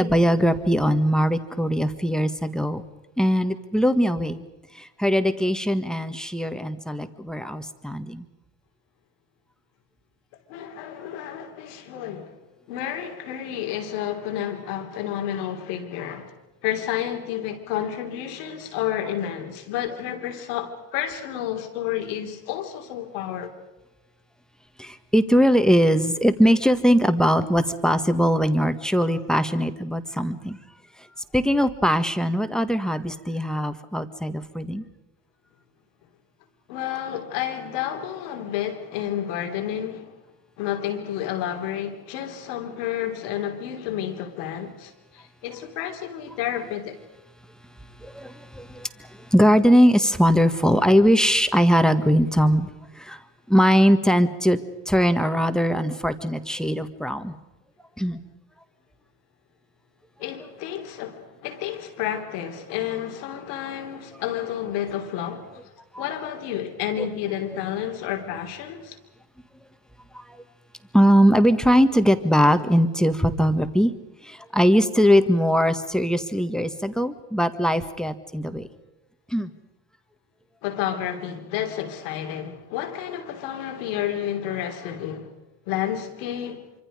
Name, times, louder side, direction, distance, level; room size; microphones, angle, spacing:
voice 1, 0.0-2.8 3.2-4.4 4.7-8.3 24.8-30.6 31.0-31.1 31.3-34.8 48.0-54.6 54.8-57.3 58.0-58.2 65.9-66.0 67.0-67.1 70.1-70.4 70.9-73.9 74.2-78.7 79.3-79.5, equal, ahead, 1.6 m, -21 dB
voice 2, 10.5-12.3 12.7-16.3 16.6-23.5 36.7-40.1 40.6-47.0 60.2-65.7 66.0-69.0 80.6-85.3 85.7-86.6, left 10 dB, 85° left, 3.3 m, -30 dB
25.5 x 25.0 x 5.1 m
supercardioid pair, 85°, 46 cm